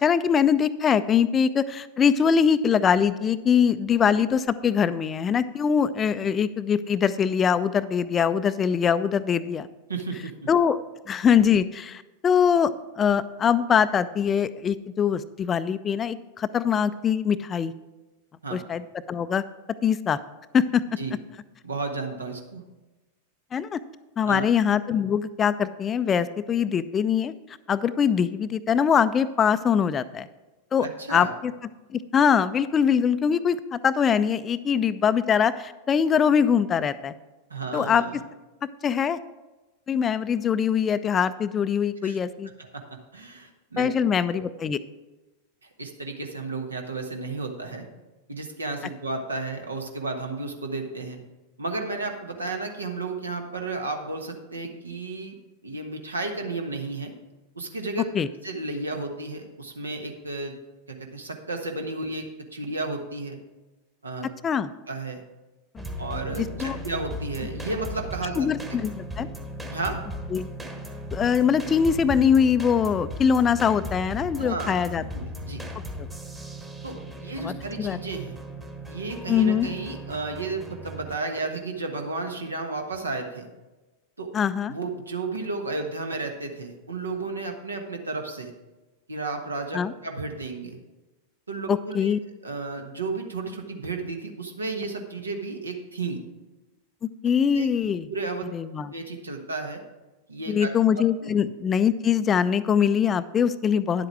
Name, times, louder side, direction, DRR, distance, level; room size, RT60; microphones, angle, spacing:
voice 1, 0.0-9.7 10.5-10.8 11.1-17.7 18.5-19.4 19.8-20.2 20.5-20.8 23.5-23.8 24.2-27.3 27.7-30.3 30.7-31.5 31.9-37.1 37.7-38.0 38.8-39.2 39.9-42.5 43.8-44.8 58.1-58.3 64.4-64.7 65.7-65.8 66.6-66.8 68.4-69.3 70.3-70.5 71.1-75.0 77.4-78.0 79.3-79.7 84.3-84.7 89.7-89.9 91.7-92.2 97.2-98.1 98.5-98.9 100.5-104.1, left 7 dB, 25° left, 14 dB, 0.4 m, -23 dB
voice 2, 9.9-10.5 18.4-18.6 21.0-21.1 21.6-22.6 24.2-24.5 30.8-31.3 37.5-38.1 42.0-42.2 42.6-42.8 43.1-43.9 45.8-47.9 48.3-51.2 51.6-55.3 55.6-57.1 57.5-58.1 58.4-60.5 60.9-62.3 62.5-63.4 64.0-64.3 64.9-65.2 66.0-68.4 69.7-70.0 74.4-74.8 75.1-75.6 76.8-76.9 77.2-78.4 78.9-83.5 84.2-84.3 84.7-88.5 89.1-90.8 91.5-92.1 92.4-96.2 97.5-97.7 98.1-98.5 98.9-99.8 100.3-100.7 101.2-101.3, right 3 dB, 75° right, 4 dB, 1.3 m, -33 dB
sound 1, 65.8-81.2, equal, 10° right, 1.3 m, -37 dB
10.5 x 7.9 x 4.7 m, 1.1 s
figure-of-eight pair, 90°, 0 cm